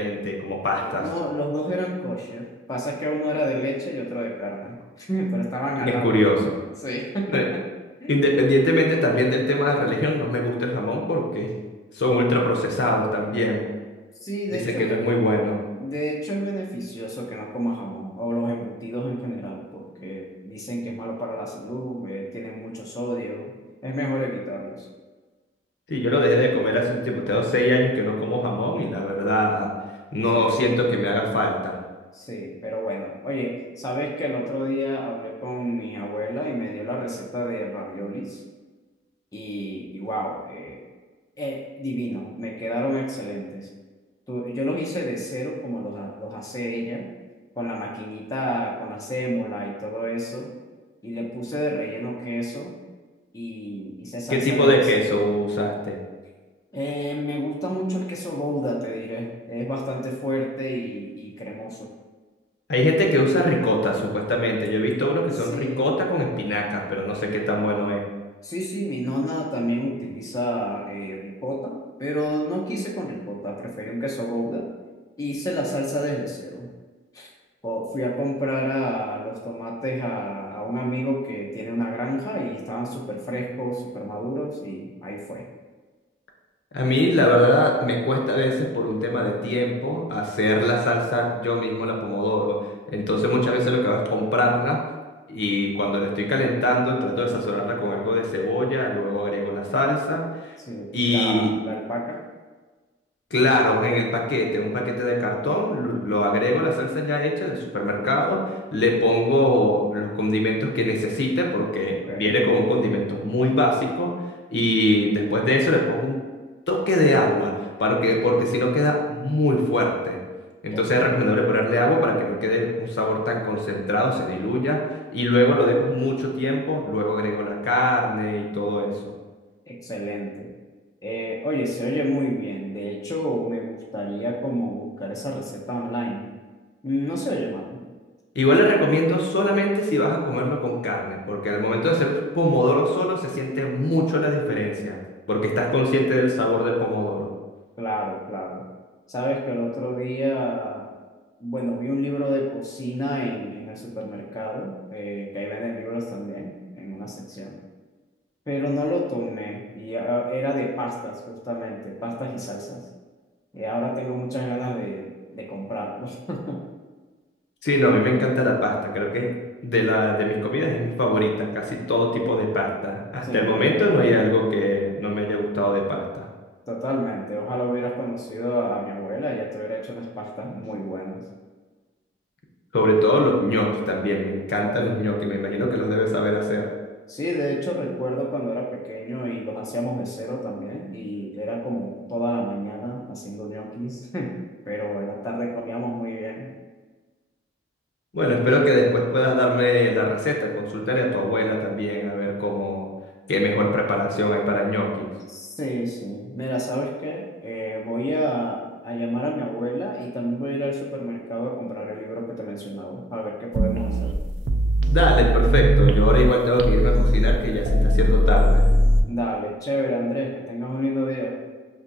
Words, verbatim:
como pastas. No, los dos eran kosher. Pasa que uno era de leche y otro de carne. Pero estaban Es ganados. curioso. Sí. Eh, Independientemente también del tema de religión, no me gusta el jamón porque son ultraprocesados también. Sí, de Dice hecho, que no es muy bueno. de hecho es beneficioso que no comas jamón o los embutidos en general, porque dicen que es malo para la salud, eh, tienen mucho sodio. Es mejor evitarlos. Sí, yo lo dejé de comer hace un tiempo. Tengo seis años que no como jamón y la verdad no siento que me haga falta. Sí, pero bueno. Oye, ¿sabes que el otro día hablé con mi abuela y me dio la receta de raviolis? Y, y wow, eh, eh, divino, me quedaron excelentes. Tu- yo los hice de cero como los, ha- los hace ella, con la maquinita, con la sémola y todo eso. Y le puse de relleno queso y hice ¿Qué salsa tipo de de queso. queso usaste? Eh, me gusta mucho el queso Gouda, te diré. Es bastante fuerte y, y cremoso. Hay gente que usa ricota, supuestamente. Yo he visto unos que son Sí, ricota con espinacas, pero no sé qué tan bueno es. sí, sí, mi nona también utiliza eh, ricota, pero no quise con ricota, preferí un queso Gouda. Hice la salsa desde cero. O fui a comprar a los tomates a, a un amigo que tiene una granja y estaban súper frescos, súper maduros y ahí fue. A mí, la verdad, me cuesta a veces por un tema de tiempo hacer la salsa yo mismo, la pomodoro. Entonces, muchas veces lo que hago es comprarla y cuando la estoy calentando, trato de sazonarla con algo de cebolla, luego agrego la salsa Sí, la, la y alpaca. claro, en el paquete, un paquete de cartón, lo lo agrego la salsa ya hecha del supermercado, le pongo los condimentos que necesite Ok. porque viene con un condimento muy básico y después de eso le pongo un toque de agua para que, porque si no queda muy fuerte. Ok. Entonces es recomendable ponerle agua para que no quede un sabor tan concentrado, se diluya y luego lo dejo mucho tiempo, luego agrego la carne y todo eso. Excelente. Eh, oye, se oye muy bien. De hecho, me gustaría como buscar esa receta online. Mm, No se oye mal. Igual le recomiendo solamente si vas a comerlo con carne, porque al momento de hacer pomodoro solo se siente mucho la diferencia, porque estás consciente del sabor del pomodoro. Claro, claro. Sabes que el otro día, bueno, vi un libro de cocina en, en el supermercado, eh, que ahí venden libros también, en una sección, pero no lo tomé y ah, era de pastas, justamente, pastas y salsas. Y ahora tengo muchas ganas de, de comprarlo. Sí, no, a mí me encanta la pasta, creo que de, la, de mis comidas es mi favorita, casi todo tipo de pasta. Hasta el Sí. momento no hay algo que no me haya gustado de pasta. Totalmente. Ojalá hubieras conocido a mi abuela, ella te hubiera hecho unas pastas muy buenas. Sobre todo los ñoquis también, me encantan los ñoquis, me imagino que los debes saber hacer. Sí, de hecho recuerdo cuando era pequeño y los hacíamos de cero también y era como toda la mañana haciendo ñoquis, pero en la tarde comíamos muy bien. Bueno, espero que después puedas darme la receta, consultarle a tu abuela también, a ver cómo, qué mejor preparación hay para ñoquis. Sí, sí. Mira, ¿sabes qué? Eh, voy a, a llamar a mi abuela y también voy a ir al supermercado a comprar el libro que te mencionaba, a ver qué podemos hacer. Dale, perfecto. Yo ahora igual tengo que irme a cocinar, que ya se está haciendo tarde. Dale, chévere, Andrés, que tengas un lindo día.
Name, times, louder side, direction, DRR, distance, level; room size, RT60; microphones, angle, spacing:
voice 1, 0.0-1.1 5.8-6.4 7.3-7.4 8.1-11.5 11.9-13.6 14.5-15.6 25.9-29.7 30.1-31.8 54.3-56.0 62.7-68.0 86.7-92.6 92.9-94.8 95.3-100.3 100.9-101.5 103.3-108.4 108.7-114.1 114.5-116.2 116.7-120.2 120.6-124.8 125.1-129.1 138.4-145.0 145.3-147.3 167.6-169.3 169.6-176.3 182.7-186.7 198.1-202.9 203.3-205.1 214.9-218.6, left 1 dB, 70° left, 2 dB, 0.6 m, -22 dB
voice 2, 0.8-6.2 6.8-7.6 8.0-8.1 14.2-14.9 15.8-23.5 23.8-24.9 30.3-30.6 32.1-38.4 39.3-40.8 41.4-43.7 44.3-47.1 47.6-50.5 51.0-52.8 53.3-55.2 56.7-61.9 65.5-65.9 68.4-74.7 75.2-76.7 77.1-77.3 77.6-85.4 100.7-102.2 111.9-112.4 120.7-121.2 129.7-130.5 131.0-136.3 136.8-137.8 147.8-148.6 149.1-150.9 151.4-157.6 158.5-162.8 163.5-166.6 173.2-174.1 176.7-181.2 184.6-184.8 187.1-194.4 194.7-196.5 205.3-214.1 219.0-221.4, equal, 20° left, -2 dB, 0.5 m, -29 dB
sound 1, 213.5-216.3 216.6-219.0, right 1 dB, 85° right, 0.4 m, -18 dB
5.8 x 2.6 x 2.6 m, 1.3 s
head